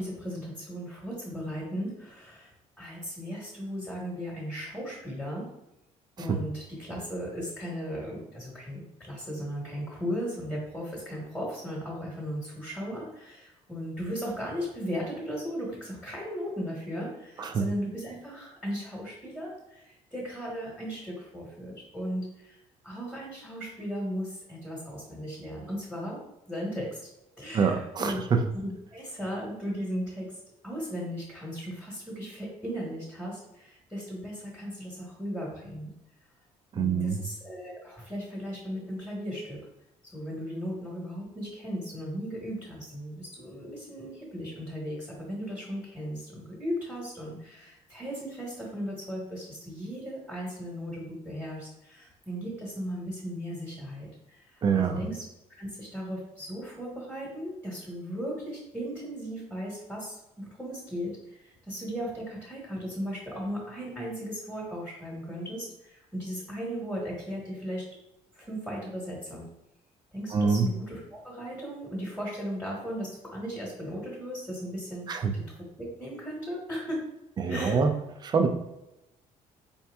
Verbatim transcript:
diese Präsentation vorzubereiten, als wärst du, sagen wir, ein Schauspieler und die Klasse ist keine, also keine Klasse, sondern kein Kurs und der Prof ist kein Prof, sondern auch einfach nur ein Zuschauer. Und du wirst auch gar nicht bewertet oder so, du kriegst auch keine Noten dafür, sondern du bist einfach ein Schauspieler, der gerade ein Stück vorführt. Und auch ein Schauspieler muss etwas auswendig lernen, und zwar seinen Text. Ja. Und je besser du diesen Text auswendig kannst, schon fast wirklich verinnerlicht hast, desto besser kannst du das auch rüberbringen. Das Mhm. ist äh, auch vielleicht vergleichbar mit einem Klavierstück. So, wenn du die Noten noch überhaupt nicht kennst und noch nie geübt hast, dann bist du ein bisschen hibbelig unterwegs. Aber wenn du das schon kennst und geübt hast und felsenfest davon überzeugt bist, dass du jede einzelne Note gut beherrschst, dann gibt das nochmal ein bisschen mehr Sicherheit. Also Ja. denkst du, du kannst dich darauf so vorbereiten, dass du wirklich intensiv weißt, was, worum es geht, dass du dir auf der Karteikarte zum Beispiel auch nur ein einziges Wort aufschreiben könntest und dieses eine Wort erklärt dir vielleicht fünf weitere Sätze. Denkst du, das ist eine Mhm. gute Vorbereitung und die Vorstellung davon, dass du gar nicht erst benotet wirst, das ein bisschen den Druck wegnehmen könnte? Ja, schon.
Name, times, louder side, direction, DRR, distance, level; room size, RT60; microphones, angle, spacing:
voice 1, 0.0-2.5 2.8-5.5 6.2-22.6 22.8-26.2 26.5-27.0 27.4-28.2 28.5-30.3 30.6-35.9 36.7-39.6 40.1-55.2 55.6-67.9 68.3-69.5 70.1-77.1 77.5-77.9, equal, 5° left, -5 dB, 1.2 m, -36 dB
voice 2, 27.5-28.1 36.8-37.2 54.6-55.0 70.3-70.7 75.1-75.3 77.4-77.9 78.2-78.5, right 5 dB, 30° right, 6 dB, 0.5 m, -25 dB
4.3 x 2.9 x 3.4 m, 0.90 s
cardioid pair, 145°, 13 cm